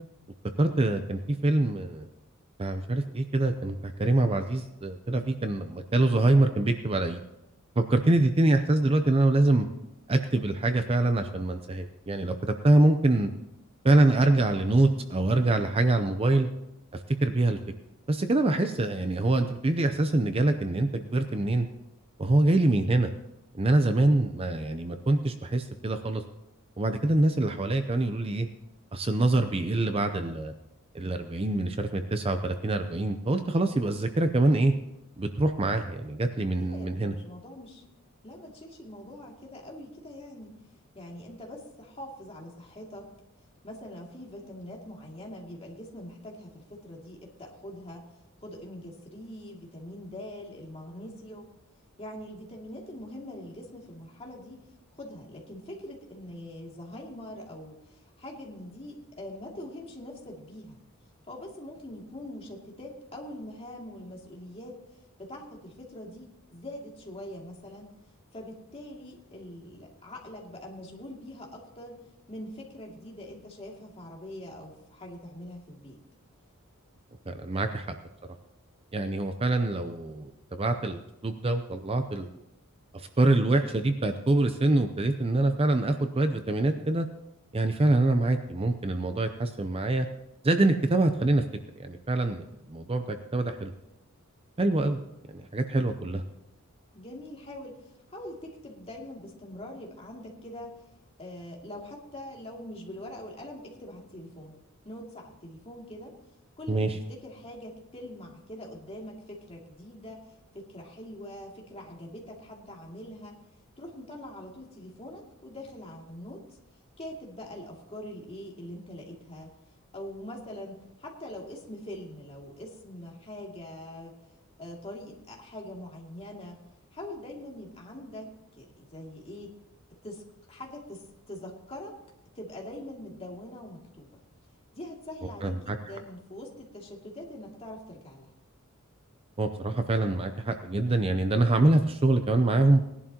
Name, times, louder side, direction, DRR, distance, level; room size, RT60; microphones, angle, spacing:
voice 1, 0.6-2.1 2.6-7.2 7.8-9.7 10.1-13.3 13.8-16.5 16.9-17.6 18.1-21.7 22.2-23.1 23.5-26.2 26.8-28.5 28.9-30.5 30.9-34.7 35.2-37.1 77.3-78.0 78.9-82.3 82.9-87.1 87.5-90.1 90.4-91.4 91.8-93.7 94.6-95.0 95.3-96.2 106.7-106.9 135.4-135.8 139.4-142.8, right 2 dB, 25° right, 8 dB, 0.6 m, -25 dB
voice 2, 36.5-37.9 38.2-40.5 40.9-43.1 43.6-48.0 48.4-51.5 52.0-54.6 55.0-60.8 61.3-64.8 65.2-67.9 68.3-72.0 72.3-76.0 96.9-100.8 101.2-104.6 104.8-106.1 106.6-113.4 113.8-116.4 117.0-119.5 119.9-124.1 124.6-126.6 126.9-129.5 130.0-130.2 130.5-132.0 132.3-134.1 134.7-138.3, left 1 dB, 30° left, -2 dB, 2.5 m, -43 dB
19.0 x 11.0 x 2.9 m, 0.88 s
head